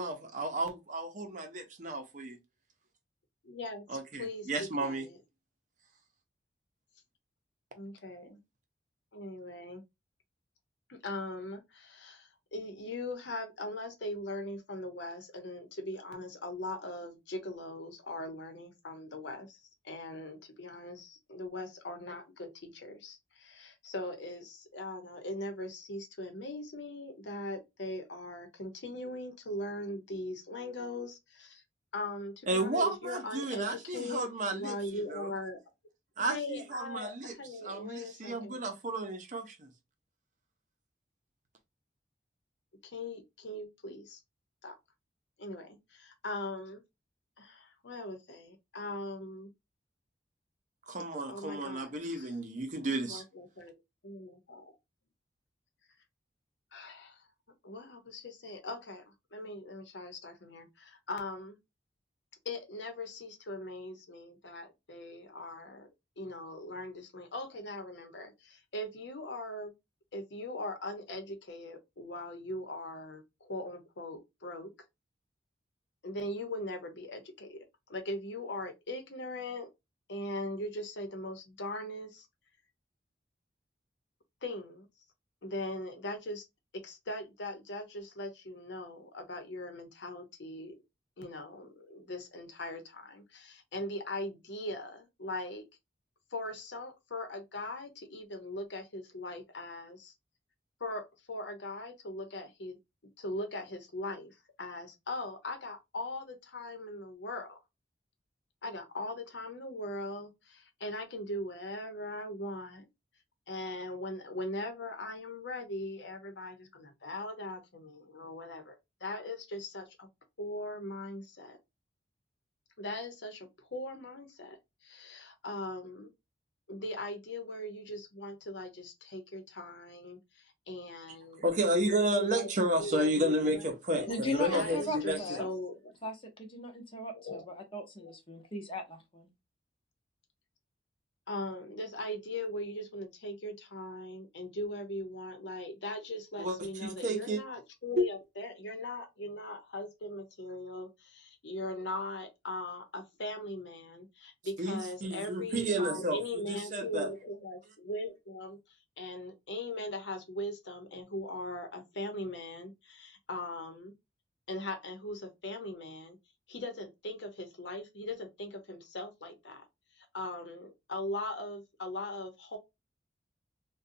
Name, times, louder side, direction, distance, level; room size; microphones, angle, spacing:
voice 1, 0.0-2.4 3.9-5.0 32.5-34.8 35.1-35.3 36.2-37.3 37.6-39.7 50.9-53.2 131.4-134.1 134.3-135.4 146.4-147.4 148.0-148.1 154.6-157.1, right 1 dB, 45° right, 0.6 m, -32 dB
voice 2, 3.4-5.2 7.8-8.4 9.1-9.8 10.9-19.6 19.8-31.6 31.9-35.6 36.3-38.6 42.8-44.2 44.6-44.8 45.4-46.8 47.4-49.5 51.3-52.4 53.1-53.7 54.0-54.7 56.7-57.2 57.6-61.6 62.4-65.9 66.2-69.7 70.1-74.7 76.0-79.7 80.1-82.3 84.4-84.9 85.4-86.5 86.7-90.8 91.2-95.6 96.3-100.1 100.8-102.8 103.2-107.6 108.6-112.9 113.5-118.8 119.0-120.1 120.4-121.6 122.8-124.6 124.8-126.1 126.7-131.4 132.1-133.6 134.0-135.8 137.1-137.4 138.0-138.1 141.3-158.6 159.0-163.9 164.5-166.2 166.5-169.6 170.0-172.6, left 1 dB, 85° left, 0.8 m, -40 dB
voice 3, 134.1-135.5 136.0-139.3, left 1 dB, 30° left, 0.8 m, -37 dB
3.8 x 2.2 x 2.5 m
head